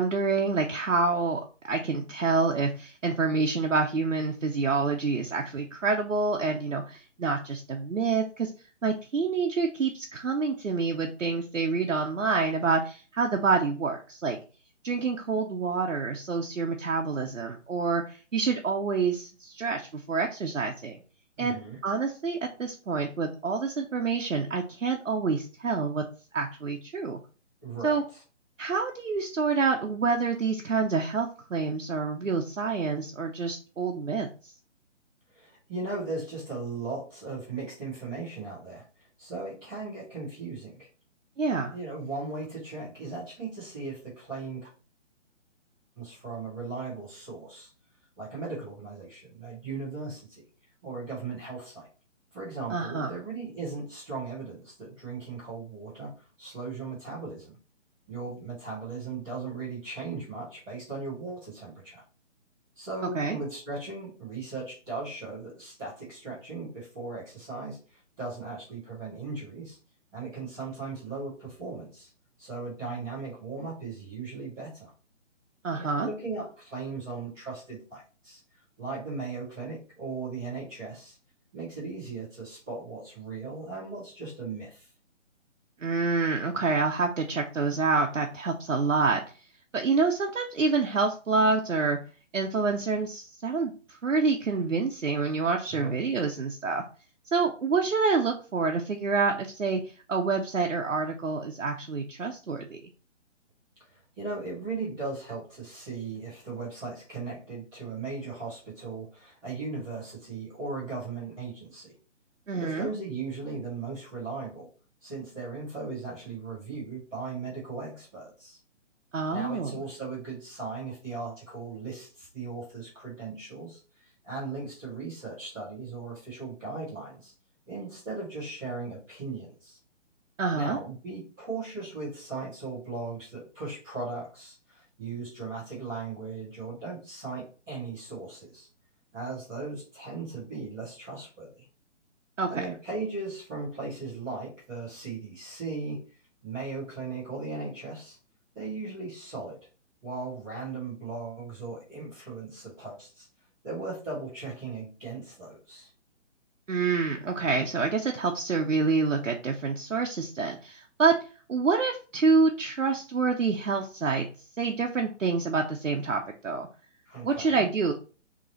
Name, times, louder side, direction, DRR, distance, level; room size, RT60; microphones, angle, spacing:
voice 1, 0.0-8.5 8.8-14.4 14.8-21.0 21.4-21.6 21.8-26.0 26.3-27.2 27.8-28.0 28.6-34.5 41.4-41.7 52.7-53.1 63.1-63.4 75.6-76.1 85.8-89.2 89.7-92.0 92.3-96.8 97.3-102.8 112.5-112.9 119.1-119.8 130.4-130.8 142.4-142.6 156.7-161.1 161.5-164.3 164.6-166.7 167.2-167.9, right 4 dB, 90° right, 2 dB, 0.8 m, -27 dB
voice 2, 21.4-21.8 27.6-28.2 35.3-38.8 39.2-40.9 41.7-44.7 45.9-47.7 48.2-50.4 50.8-51.8 52.3-56.1 56.4-57.6 58.1-62.0 62.7-69.8 70.1-72.1 72.4-74.9 75.7-78.4 78.8-81.2 81.5-84.9 95.7-96.0 104.2-111.9 112.5-114.7 115.0-118.6 119.3-127.3 127.7-129.8 130.5-138.7 139.1-141.7 142.5-146.0 146.4-148.2 148.5-149.6 150.0-153.3 153.6-155.9 167.0-167.6, right 4 dB, 5° right, -16 dB, 0.5 m, -37 dB
3.9 x 3.0 x 4.3 m, 0.37 s
figure-of-eight pair, 145°, 37 cm